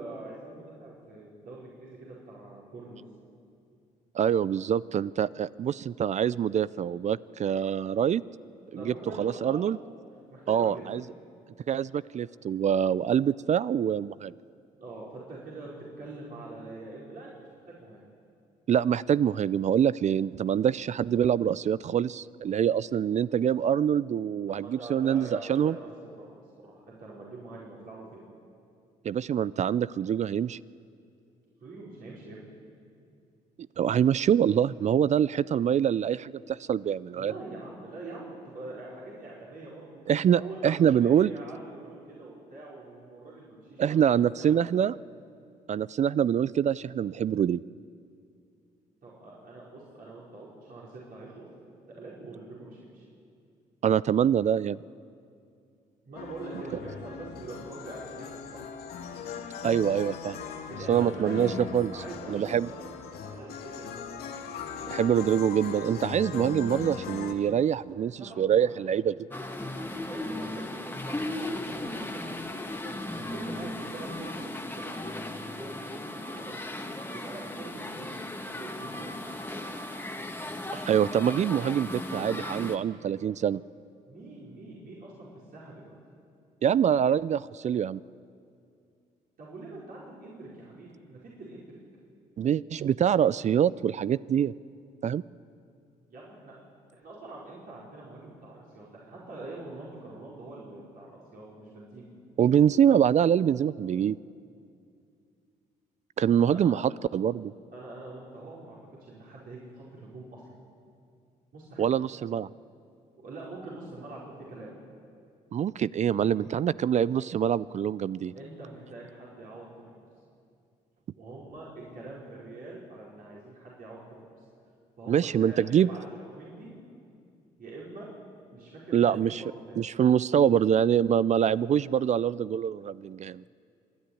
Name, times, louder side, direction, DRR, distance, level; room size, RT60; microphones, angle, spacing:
voice 1, 0.0-3.0 8.7-10.0 10.3-10.8 14.8-15.7 16.0-17.5 17.8-18.0 24.5-28.2 31.6-32.4 37.1-40.1 40.3-44.7 49.0-53.0 56.0-58.6 60.7-61.6 61.9-64.0 67.9-69.3 70.0-72.4 73.1-76.0 76.3-76.8 77.1-79.1 84.1-85.9 89.4-91.8 96.1-96.6 96.9-102.1 106.3-106.8 107.7-110.6 111.5-111.9 113.2-114.7 118.3-120.1 121.1-124.2 125.0-126.7 127.6-128.1 128.5-129.3 129.7-129.8, right 2 dB, 60° right, -6 dB, 5.0 m, -44 dB
voice 2, 4.1-8.2 8.7-9.8 10.5-11.0 11.7-14.3 18.7-25.8 29.0-30.6 33.8-37.3 40.1-41.3 43.8-45.0 45.7-47.6 53.8-54.8 59.6-60.4 60.9-61.9 62.3-62.7 64.9-69.1 80.7-83.6 86.6-88.0 92.4-94.5 95.0-95.2 102.4-104.2 106.2-107.5 111.8-112.5 115.5-118.3 125.1-125.9 128.9-129.4 129.8-133.5, right 9 dB, 45° right, 19 dB, 0.4 m, -25 dB
sound 1, 56.1-67.3, left 6 dB, 75° left, 1.6 m, -39 dB
sound 2, 69.3-82.8, left 1 dB, 10° left, 1.8 m, -36 dB
26.5 x 10.5 x 9.7 m, 2.4 s
supercardioid pair, 60°, 17 cm